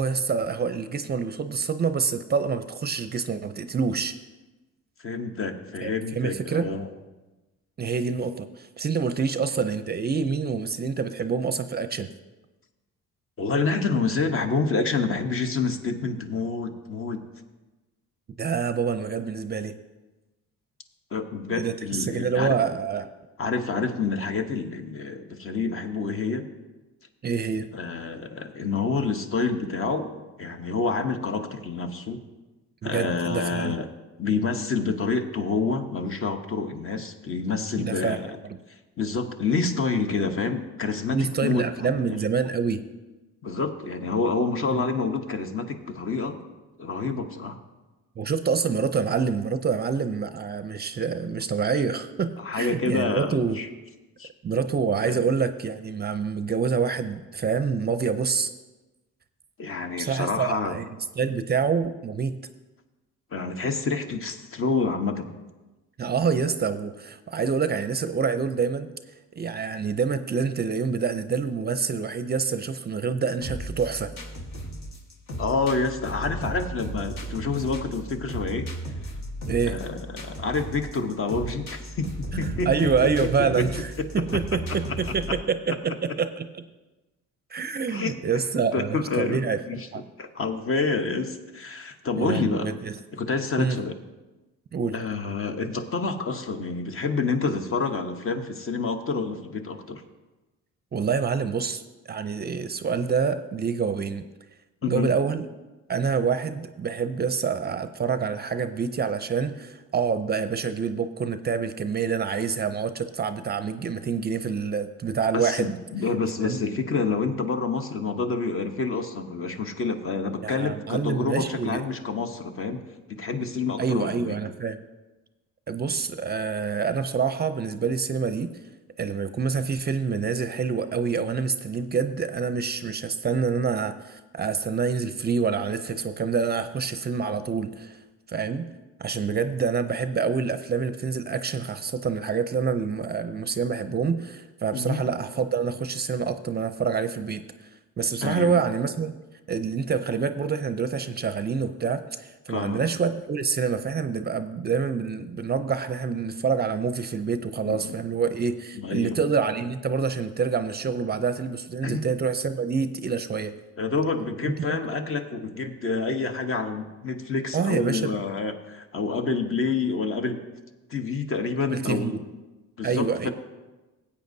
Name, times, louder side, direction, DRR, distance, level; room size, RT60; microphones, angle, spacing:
voice 1, 0.0-4.1 5.8-5.9 6.2-6.8 7.8-12.1 18.4-19.7 21.5-23.1 27.2-27.7 32.8-33.8 37.8-38.3 41.1-42.8 44.7-44.8 48.2-53.6 54.4-58.5 60.0-60.9 61.2-62.4 66.0-68.9 69.3-74.1 79.5-79.8 82.3-86.6 87.5-89.6 89.9-90.0 92.2-92.9 93.6-93.8 94.7-95.0 100.9-101.8 102.1-104.2 104.9-105.5 105.9-115.7 116.4-116.6 120.4-121.8 123.8-124.8 125.7-128.5 129.0-138.0 138.3-138.7 139.0-147.7 148.0-149.1 149.5-163.5 164.7-164.8 167.5-168.1 171.7-172.2 172.8-173.3, right 6 dB, 35° right, 11 dB, 0.5 m, -27 dB
voice 2, 5.0-6.9 13.4-17.3 21.1-22.6 23.4-26.5 27.7-30.1 30.4-32.2 32.8-33.9 34.2-38.2 39.0-42.2 43.4-46.4 46.8-47.6 52.4-53.7 54.2-54.3 55.1-55.2 59.6-60.8 63.3-65.3 75.4-78.7 79.7-82.9 83.6-83.7 87.9-88.1 88.7-89.9 90.2-92.7 93.2-93.9 94.9-100.0 104.8-105.1 115.3-122.8 123.1-124.4 144.7-145.0 148.2-148.6 152.5-152.8 157.6-158.0 158.7-159.2 161.8-162.0 163.8-170.4 170.9-172.2 172.8-173.3, left 4 dB, 45° left, 7 dB, 0.9 m, -28 dB
sound 1, 73.4-85.4, right 1 dB, 60° left, 1.5 m, -35 dB
15.5 x 8.4 x 2.7 m, 1.1 s
cardioid pair, 90°, 30 cm